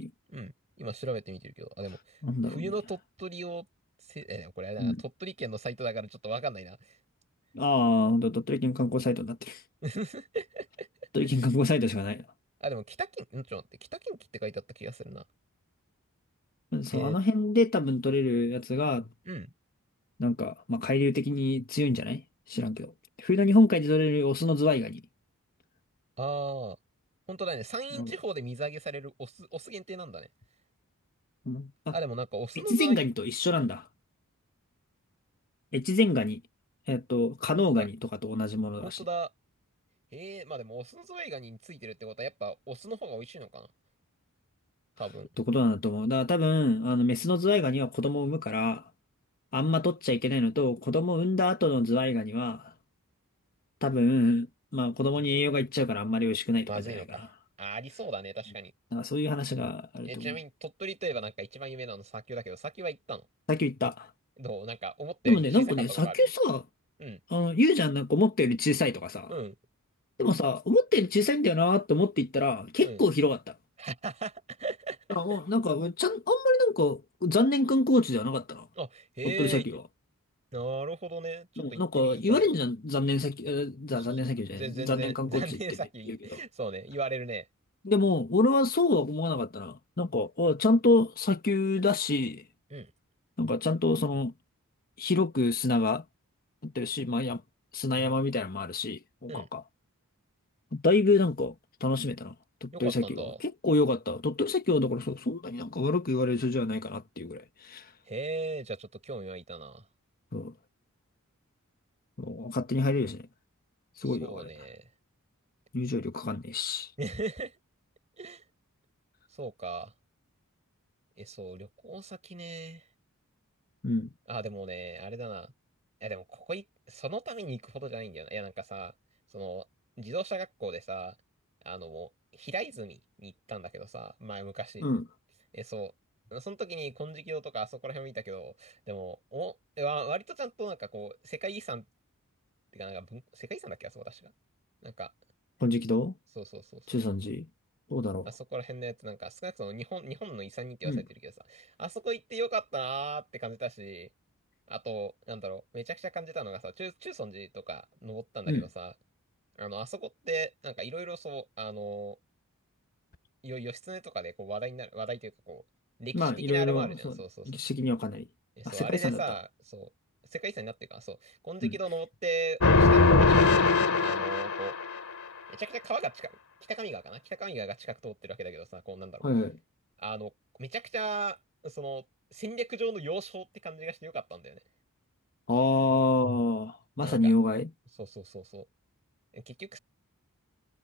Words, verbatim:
うん、今調べてみてるけど、あ、でも、冬の鳥取を、せえー、これあれだな、うん、鳥取県のサイトだからちょっとわかんないな。ああ、ほんと、鳥取県観光サイトになってる。鳥取県観光サイトしかないな。あ、でも北近、んちょっと待って、北近畿って書いてあった気がするな。そう、あの辺で多分取れるやつが、うん。なんか、まあ、海流的に強いんじゃない？知らんけど。冬の日本海で取れるオスのズワイガニ。ああ、本当だね。山陰地方で水揚げされるオス、オス限定なんだね。うん、あ、あ、でもなんかオスの。越前ガニと一緒なんだ。越前ガニ、えっと、加能ガニとかと同じものだし。本当だ。ええー、まあでもオスのズワイガニについてるってことはやっぱオスの方が美味しいのかな。多分。ってことなんだと思う。だから多分、あの、メスのズワイガニは子供を産むから、あんま取っちゃいけないのと、子供を産んだ後のズワイガニは、多分、まあ子供に栄養がいっちゃうからあんまり美味しくないとかじゃないかな。あ、ありそうだね、確かに。なんかそういう話があると思う。え、ちなみに鳥取といえばなんか一番有名なの砂丘だけど、砂丘は行ったの？砂丘行った。どうなんか思ってるより小さい。でもね、なんかね、砂丘さ、うん、あの言うじゃん、なんか思ったより小さいとかさ。うん、でもさ、思ったより小さいんだよなって思って行ったら、結構広かった。うん、あなんか、ちゃん、あんまりなんか残念観光地ではなかったな。あ、へえ。鳥取砂丘は。なるほどね。ちょっとなんか言われるじゃん、残念砂丘、残念砂丘じゃない、残念観光地って言うけど。そうね、言われるね。でも、俺はそうは思わなかったな。なんか、ちゃんと砂丘だし、うん、なんかちゃんとその、広く砂があってるし、まあや、砂山みたいなのもあるし、なんか、うん、だいぶなんか楽しめたな。鳥取砂丘は。結構良かった。鳥取砂丘はだからそんなになんか悪く言われる人じゃないかなっていうぐらい。へえ、じゃあちょっと興味湧いたな。うん。勝手に入れるしね。すごいよ。そうね。入場料かかんねえし。そうか。え、そう、旅行先ね。うん。あ、でもね、あれだな。いや、でもここい、そのために行くほどじゃないんだよな。いや、なんかさ、その、自動車学校でさ、あの、平泉に行ったんだけどさ、前昔。うん、え、そう。その時に金色堂とかあそこら辺見たけど、でも、お、割とちゃんとなんかこう、世界遺産ってか、なんか文、世界遺産だっけあそこ確か。なんか。金色堂？そうそうそうそう。中山寺？どうだろう。あそこら辺のやつ、なんか少なくとも日本、日本の遺産にって言わされてるけどさ、うん、あそこ行ってよかったなーって感じたし、あと、なんだろう、めちゃくちゃ感じたのがさ、中、中尊寺とか登ったんだけどさ、うん、あの、あそこって、なんかいろいろそう、あの、よ、義経とかでこう話題になる、話題というかこう、歴史的なあれもあるじゃん。まあ、そうそうそう。歴史的にはかなり。そう、あれでさ、そう、世界遺産になってるから、そう、金色堂登って、うん、あの、こう、めちゃくちゃ川が近く、北上川かな北上川が近く通ってるわけだけどさ、こうなんだろう。はいはい、あの、めちゃくちゃ、その、戦略上の要衝って感じがしてよかったんだよね。ああ、まさに要害？そうそうそうそう。結局、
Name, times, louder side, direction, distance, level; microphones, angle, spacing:
voice 1, 0.3-2.0 2.4-3.7 4.1-6.8 9.8-10.9 11.2-11.3 12.6-13.6 13.9-15.2 16.9-17.2 19.3-19.5 26.2-26.8 27.3-30.3 31.9-33.0 37.6-37.9 38.8-39.3 40.1-43.7 45.0-45.3 56.7-57.3 57.6-58.7 60.0-63.2 64.4-65.6 65.9-66.3 67.0-67.2 69.3-69.6 72.8-73.0 73.8-75.4 78.8-79.6 80.5-82.4 83.9-87.5 92.7-92.9 99.3-99.5 102.7-103.4 108.1-109.8 114.0-114.9 117.0-117.5 118.2-118.4 119.4-119.9 121.2-122.8 124.3-125.5 126.0-128.9 129.3-129.6 130.0-131.1 131.7-132.1 132.4-134.8 135.5-135.9 136.3-141.8 142.7-144.3 144.8-145.1 146.4-146.8 148.3-154.1 154.7-158.9 159.6-162.2 163.4-165.6 166.0-167.6 168.6-169.9 170.3-174.8 175.5-176.3 176.7-179.3 180.0-180.3 180.6-181.4 181.6-182.0 182.3-184.6 187.0-187.3 188.0-188.7 189.3-189.8, right 3 dB, 30° right, 5.5 m, -37 dB
voice 2, 2.2-2.6 4.8-5.0 7.5-9.6 11.1-12.2 16.7-19.1 20.2-22.2 22.5-22.9 23.2-25.0 28.0-28.1 31.5-31.9 32.7-33.9 35.7-36.4 36.9-37.9 38.2-39.0 45.4-48.8 49.5-52.6 53.8-54.5 54.7-57.0 58.9-60.3 63.5-64.1 65.3-66.6 67.3-69.3 70.2-73.5 75.1-78.7 79.2-79.8 81.6-85.6 86.1-86.2 87.8-92.4 93.4-94.3 95.0-96.0 96.6-97.4 97.7-99.6 100.7-101.5 101.8-102.3 102.6-107.8 110.3-110.5 112.2-113.2 114.0-114.5 115.7-116.9 123.8-124.1 134.8-135.0 145.6-146.1 146.9-147.5 147.9-148.3 150.8-151.0 158.5-158.6 166.1-167.1 167.5-168.3 168.6-169.2 171.6-171.7 179.2-179.6 185.5-187.7, left 2 dB, 40° left, 1.2 m, -27 dB
sound 1, 172.6-175.0, left 3 dB, 80° left, 2.4 m, -21 dB
head